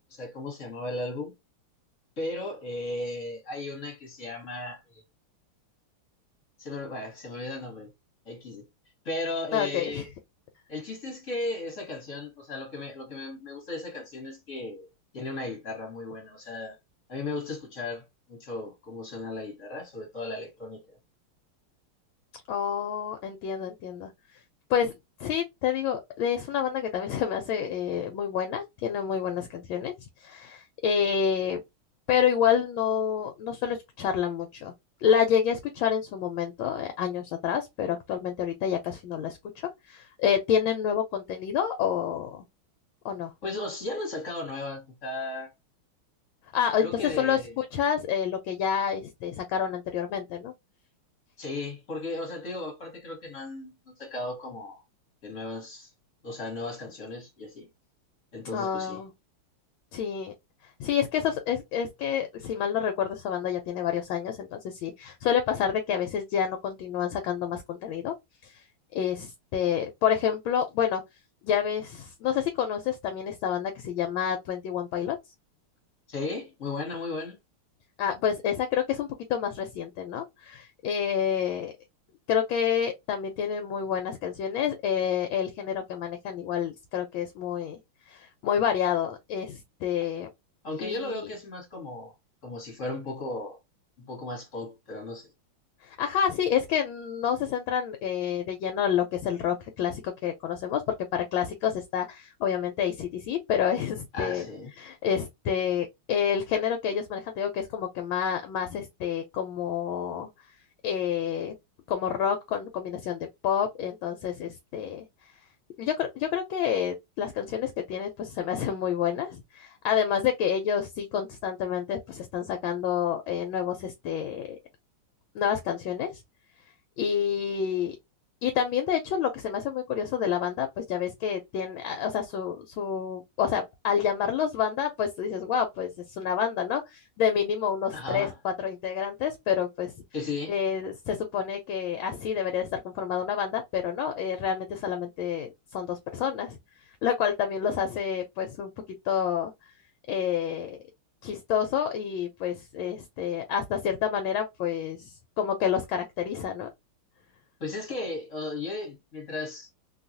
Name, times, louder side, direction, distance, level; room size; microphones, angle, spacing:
voice 1, 0.0-1.3 2.2-5.0 6.6-7.9 8.2-8.7 9.0-10.1 10.7-14.9 15.1-16.8 17.1-21.0 43.4-45.5 46.8-47.6 51.4-54.8 55.2-55.9 56.2-57.7 58.3-59.0 76.1-77.4 90.6-92.1 92.4-93.6 94.0-95.3 104.1-104.7 137.9-138.4 140.1-140.6 157.6-159.7, left 2 dB, 40° left, 1.4 m, -36 dB
voice 2, 9.5-10.0 22.5-24.1 24.7-24.9 25.2-29.9 30.2-31.6 32.1-34.7 35.0-42.4 43.0-43.3 46.5-50.5 58.5-59.1 59.9-60.3 60.8-68.1 68.4-68.6 68.9-71.0 71.4-75.2 78.0-81.7 82.3-87.8 88.1-90.3 90.8-91.3 95.8-100.8 101.1-104.5 104.8-110.3 110.8-111.5 111.9-115.0 115.8-124.6 125.3-126.2 127.0-128.0 128.4-139.9 140.5-146.6 147.0-148.7 149.1-149.5 150.1-150.8 151.2-156.7, left 8 dB, 75° left, 1.3 m, -28 dB
3.3 x 2.3 x 2.6 m
omnidirectional pair, 2.3 m